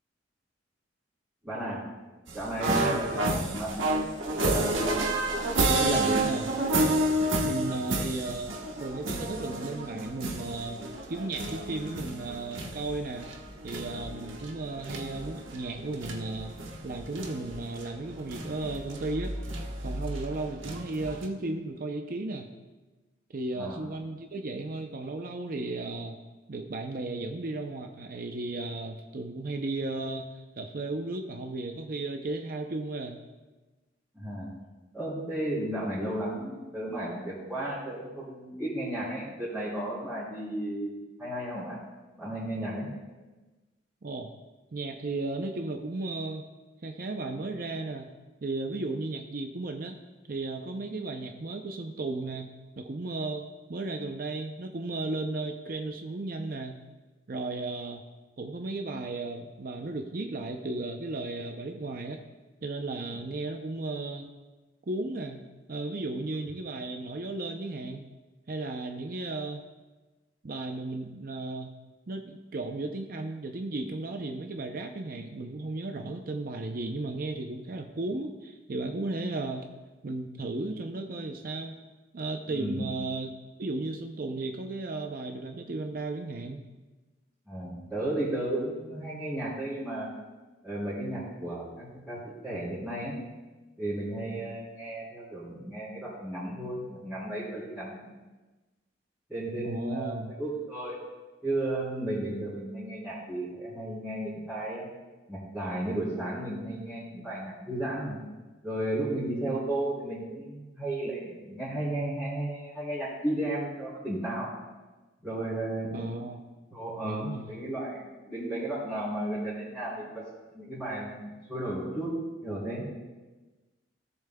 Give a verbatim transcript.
Bạn này, dạo này bạn thì thường cái sở thích của mình lên mạng mình kiếm nhạc kiếm phim của mình coi nè, thì mình cũng hay muốn nhạc của mình làm chúng mình làm mấy cái công việc ở công ty á, còn không thì lâu lâu mình cũng hay kiếm phim mình coi giải trí nè, thì uh, xung quanh chỉ có vậy thôi, còn lâu lâu thì uh, được bạn bè dẫn đi ra ngoài thì uh, tụi mình cũng hay đi uh, cà phê uống nước, còn không thì có khi uh, chơi thể thao chung thôi à. À, ơ thế dạo này lâu lắm tớ phải làm việc quá, tớ cũng không ít nghe nhạc ấy. Đợt này có bài gì hay hay không ạ? Bạn hay nghe nhạc ấy? Ồ, nhạc thì uh, nói chung là cũng uh, khá khá bài mới ra nè, thì uh, ví dụ như nhạc Việt của mình á thì uh, có mấy cái bài nhạc mới của Sơn Tùng nè, nó cũng uh, mới ra gần đây, nó cũng uh, lên uh, trend xu hướng nhanh nè, rồi uh, cũng có mấy cái bài uh, mà nó được viết lại từ uh, cái lời uh, bài nước ngoài á, cho nên là nghe nó cũng uh, cuốn nè. Ờ, ví dụ như những cái bài nổi gió lên chẳng hạn, hay là những cái ờ, bài mà mình ờ, nó trộn giữa tiếng Anh và tiếng Việt trong đó, thì mấy cái bài rap chẳng hạn mình cũng không nhớ rõ cái tên bài là gì, nhưng mà nghe thì cũng khá là cuốn, thì bạn cũng có thể là mình thử trong đó coi là sao. Ờ, Ừ. tìm ờ, ví dụ như Sơn Tùng thì có cái ờ, bài được làm trái tim anh đau chẳng hạn. À, tớ thì tớ cũng hay nghe nhạc đây, nhưng mà ờ, mấy cái nhạc của các ca sĩ trẻ hiện nay ấy thì mình hay ờ, nghe theo kiểu nghe cái đoạn ngắn thôi, đoạn ngắn mấy clip ngắn trên trên ờ, Ồ. Facebook thôi, chứ ờ, mình bình thường mình hay nghe nhạc thì sẽ hay nghe những cái nhạc dài, như buổi sáng mình hay nghe những bài nhạc thư giãn này, rồi lúc mình đi xe ô tô thì mình cũng hay lại nghe hay nghe hay hay, hay nghe nhạc i đi em cho nó tỉnh táo, rồi ờ, Ờ, có ờ, hiểu rồi. đến cái loại đến đến cái đoạn nào mà gần gần đến nhà mình bật những cái bài sôi nổi một chút, kiểu thế.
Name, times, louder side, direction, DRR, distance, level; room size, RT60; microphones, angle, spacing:
voice 1, 1.4-1.8 2.3-5.0 5.7-6.2 23.5-23.8 34.1-34.5 34.9-41.8 42.2-42.9 82.5-82.9 87.5-90.1 90.6-93.2 93.8-98.1 99.3-101.0 101.4-104.9 105.3-108.2 108.6-114.5 115.2-116.0 116.7-120.2 120.5-122.2 122.4-122.9, right 1 dB, ahead, -14 dB, 3.2 m, -34 dB
sound 1, 2.3-21.3, right 2 dB, 85° right, 1.2 m, -31 dB
voice 2, 7.4-10.8 11.1-13.3 13.6-16.5 16.8-19.3 19.8-22.5 23.3-26.2 26.5-33.2 44.0-44.3 44.7-46.4 46.8-48.1 48.4-50.0 50.3-53.4 53.7-56.8 57.3-58.0 58.4-62.2 62.6-64.3 64.9-68.0 68.5-69.6 70.4-71.7 72.1-79.7 80.0-81.8 82.1-83.3 83.6-86.6 99.6-100.3 115.9-116.4 116.9-117.6, right 2 dB, 45° right, 4 dB, 0.5 m, -35 dB
16.5 x 7.0 x 2.3 m, 1.2 s
head